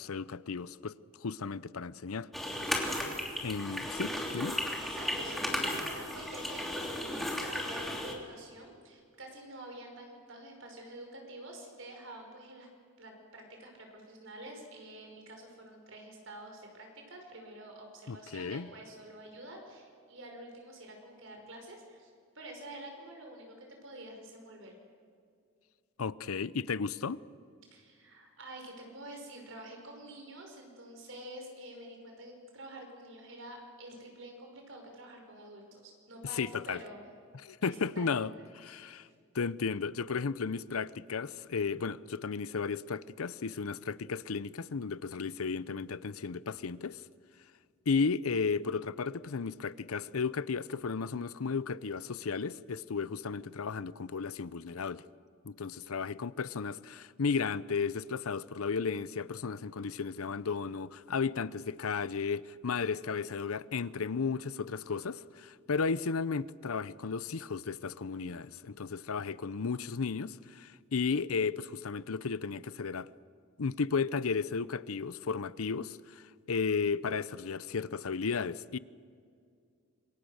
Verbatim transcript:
educativos, pues justamente para enseñar. Eh, ¿sí? ¿Sí? Casi no habían tantos espacios educativos, si te dejaban pues en las prá- prácticas preprofesionales. Eh, en mi caso fueron tres estados de prácticas, primero Ok, observación, después solo ayuda y al último sí era como que dar clases, pero eso era como lo único que te podías desenvolver. ok. ¿Y te gustó? Ay, ¿qué te puedo decir? Trabajé con niños, entonces eh, me di cuenta que trabajar con niños era el triple de complicado que trabajar con adultos. No Sí, parece, total. pero es total. No, te entiendo. Yo, por ejemplo, en mis prácticas, eh, bueno, yo también hice varias prácticas, hice unas prácticas clínicas en donde pues realicé evidentemente atención de pacientes. Y eh, por otra parte, pues en mis prácticas educativas, que fueron más o menos como educativas sociales, estuve justamente trabajando con población vulnerable. Entonces trabajé con personas migrantes, desplazados por la violencia, personas en condiciones de abandono, habitantes de calle, madres cabeza de hogar, entre muchas otras cosas. Pero adicionalmente trabajé con los hijos de estas comunidades. Entonces trabajé con muchos niños y eh, pues justamente lo que yo tenía que hacer era un tipo de talleres educativos, formativos eh, para desarrollar ciertas habilidades. Y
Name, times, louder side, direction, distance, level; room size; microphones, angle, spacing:
voice 1, 0.0-2.3 3.4-4.6 18.1-18.7 26.0-27.2 36.3-36.8 37.4-39.1 39.3-47.0 47.9-55.0 55.4-73.1 73.6-78.8, left 5 dB, 90° left, 0.6 m, -34 dB
sound 1, 2.3-8.1, left 1 dB, ahead, 3.1 m, -35 dB
voice 2, 4.9-12.7 13.0-23.5 23.8-24.7 27.7-37.0 37.6-38.3 38.6-39.1, right 1 dB, 65° right, 5.5 m, -48 dB
27.0 x 23.0 x 6.5 m
head